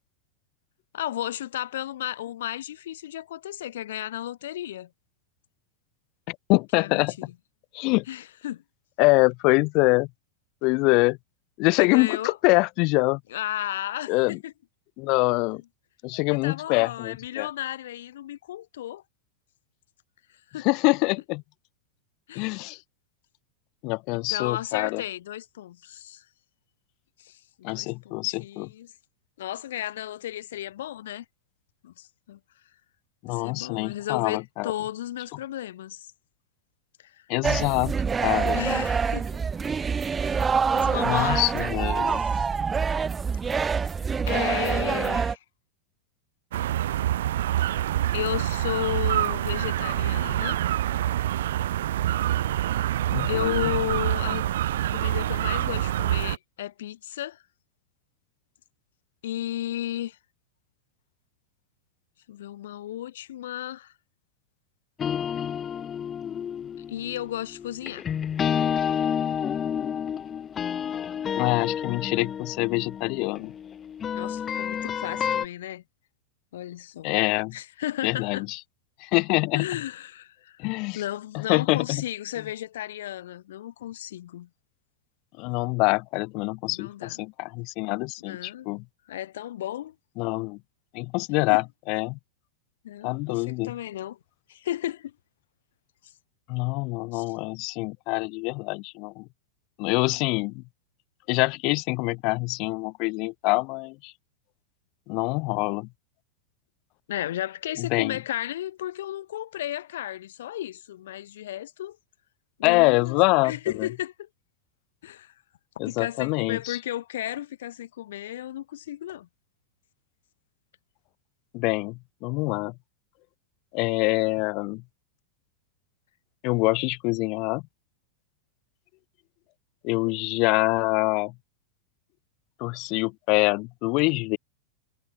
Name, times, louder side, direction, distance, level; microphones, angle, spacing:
voice 1, 0.9-4.9 6.8-7.3 8.1-8.6 11.8-12.4 13.3-14.5 16.3-19.0 20.5-20.7 22.3-22.6 24.1-26.2 27.2-28.9 29.4-31.2 31.8-32.4 33.3-36.1 38.5-39.3 40.2-41.7 42.1-42.4 43.8-43.9 44.2-45.4 48.1-50.6 53.3-54.4 54.9-57.4 59.2-60.2 62.3-63.9 66.9-68.0 74.1-75.8 76.5-77.1 77.5-78.4 79.5-80.6 80.9-84.5 86.7-87.2 88.2-88.7 89.1-89.9 91.5-91.6 92.8-94.2 94.5-95.1 97.1-97.2 107.1-112.0 112.6-114.3 115.0-115.3 115.9-119.3, left 12 dB, 75° left, 4.2 m, -34 dB
voice 2, 6.3-7.2 7.7-8.0 9.0-10.1 10.6-11.2 11.6-13.2 14.1-14.4 15.0-15.6 16.0-17.5 20.6-21.4 22.3-22.8 23.8-25.0 27.6-28.7 33.2-34.7 37.3-38.0 38.2-38.6 41.0-42.2 53.1-53.7 71.4-73.5 77.0-77.6 78.0-78.6 79.0-79.7 80.6-81.0 81.3-82.0 85.4-88.8 90.2-90.6 90.9-92.2 93.0-93.7 96.5-99.2 99.8-100.6 101.3-104.1 105.1-105.9 107.8-108.2 112.6-113.5 113.8-113.9 115.8-116.8 121.5-122.7 123.7-124.8 126.4-127.6 129.8-131.3 132.6-134.4, left 27 dB, 50° left, 7.4 m, -25 dB
sound 1, 37.4-45.3, right 5 dB, 20° right, 0.8 m, -25 dB
sound 2, 46.5-56.4, right 12 dB, 75° right, 3.5 m, -26 dB
sound 3, 65.0-75.5, left 8 dB, 25° left, 2.8 m, -30 dB
hypercardioid pair, 115°, 0 cm